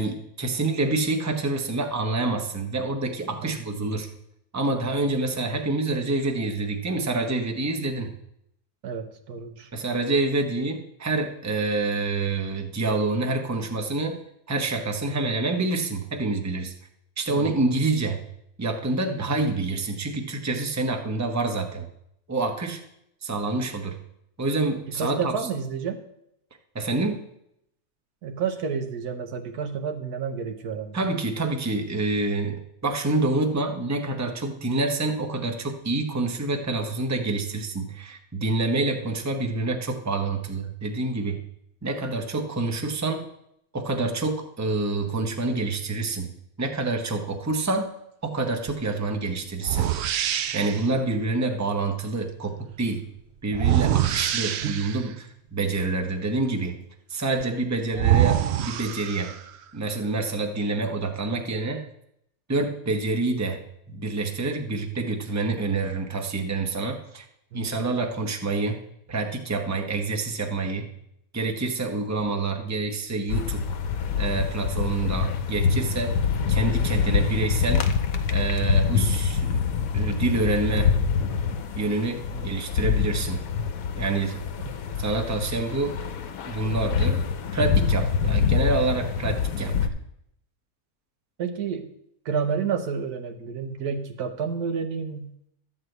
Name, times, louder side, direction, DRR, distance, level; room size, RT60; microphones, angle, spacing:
voice 1, 0.0-4.1 4.5-8.1 9.7-14.2 14.5-16.7 17.2-18.2 18.6-21.9 22.3-22.8 23.2-24.0 24.4-25.3 26.7-27.2 30.9-41.4 41.8-43.3 43.7-46.3 46.6-47.9 48.2-49.9 50.5-53.0 53.4-56.8 57.1-59.3 59.7-61.8 62.5-63.6 63.9-67.2 67.5-68.8 69.1-70.8 71.3-73.6 74.2-76.1 76.5-77.9 78.3-79.6 79.9-80.9 81.8-83.4 84.0-84.4 85.0-86.0 86.4-87.2 87.5-89.7, right 3 dB, 15° right, 3 dB, 0.8 m, -27 dB
voice 2, 8.8-9.7 17.3-17.5 24.9-26.0 28.2-31.0 38.8-39.0 67.5-67.7 82.3-82.5 91.4-91.9 92.2-95.3, right 6 dB, 90° right, 6 dB, 1.5 m, -30 dB
sound 1, 48.7-48.8 49.6-50.9 53.5-55.1 57.4-57.5 57.9-59.6, right 12 dB, 70° right, 0.6 m, -24 dB
sound 2, 73.3-89.9, left 6 dB, 70° left, 1.2 m, -25 dB
12.0 x 4.1 x 7.9 m, 0.76 s
omnidirectional pair, 1.6 m